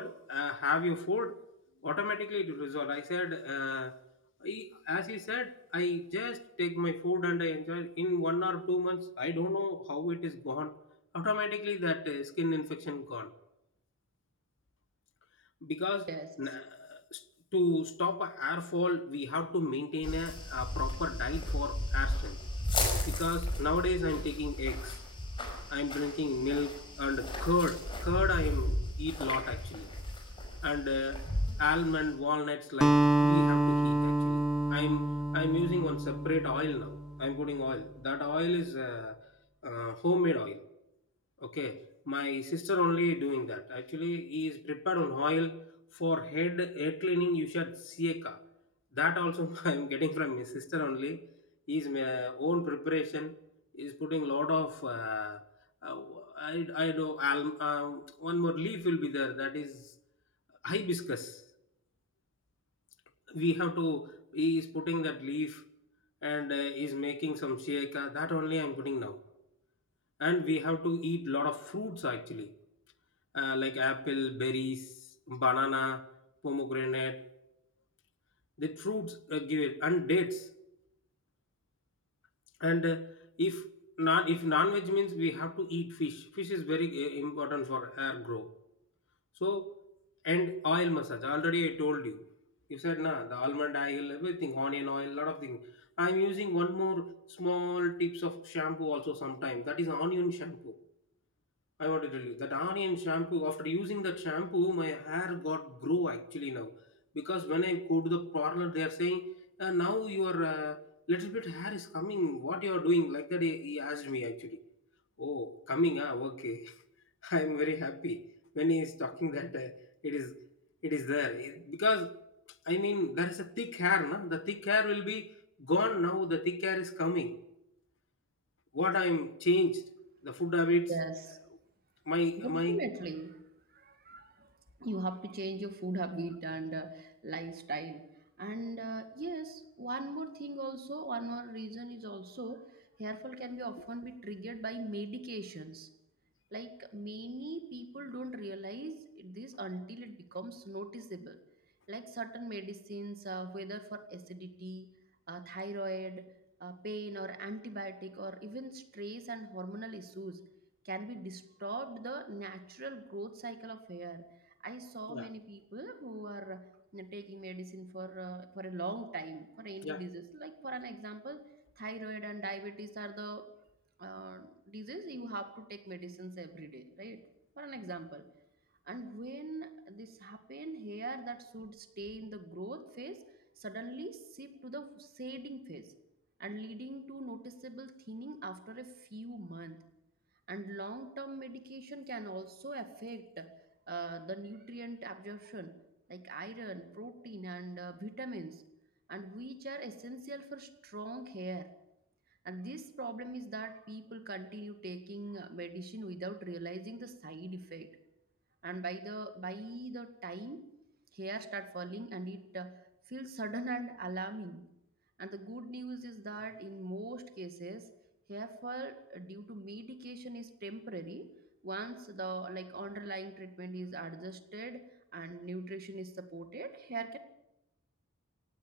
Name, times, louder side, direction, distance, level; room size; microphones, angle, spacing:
voice 1, 0.0-1.4 1.8-4.0 4.4-10.7 11.1-13.3 15.6-16.1 16.4-17.2 17.5-22.4 23.0-25.0 25.7-29.9 30.6-31.2 31.6-34.4 34.7-39.2 39.6-40.6 41.4-41.8 42.1-45.6 46.0-48.4 48.9-51.2 51.7-53.3 53.7-55.4 55.8-59.8 60.6-61.4 63.3-65.6 66.2-69.2 70.2-72.5 73.3-74.9 75.3-76.1 76.4-77.2 78.6-80.5 82.6-83.0 83.4-83.6 84.0-88.5 89.4-89.7 90.2-92.2 92.7-95.6 96.0-97.1 97.4-100.8 101.8-106.7 107.1-109.2 109.6-110.8 111.1-114.6 115.2-116.7 117.2-118.2 118.5-119.7 120.0-120.3 120.8-122.1 122.7-125.3 125.6-127.4 128.7-129.8 130.2-130.9 132.1-132.8 165.1-165.3 169.8-170.0, left 2 dB, 60° left, 1.0 m, -32 dB
voice 2, 16.1-16.6 130.9-131.4 132.4-133.4 133.7-134.5 134.8-138.0 138.4-145.9 146.5-151.4 151.9-154.9 155.3-156.3 156.6-160.4 160.8-164.2 164.6-166.6 166.9-171.4 171.8-173.4 174.0-177.2 177.6-178.3 178.9-183.2 183.6-185.9 186.4-189.8 190.5-193.5 193.9-195.7 196.1-198.6 199.1-201.7 202.4-207.9 208.6-210.6 211.1-212.8 213.1-214.6 215.2-217.9 218.3-221.3 221.6-224.8 225.1-227.2, right 2 dB, 45° right, 2.0 m, -41 dB
sound 1, 20.0-32.1, left 1 dB, 25° left, 5.3 m, -35 dB
Acoustic guitar, 32.8-37.3, right 1 dB, 5° right, 0.9 m, -28 dB
17.5 x 17.0 x 9.0 m
head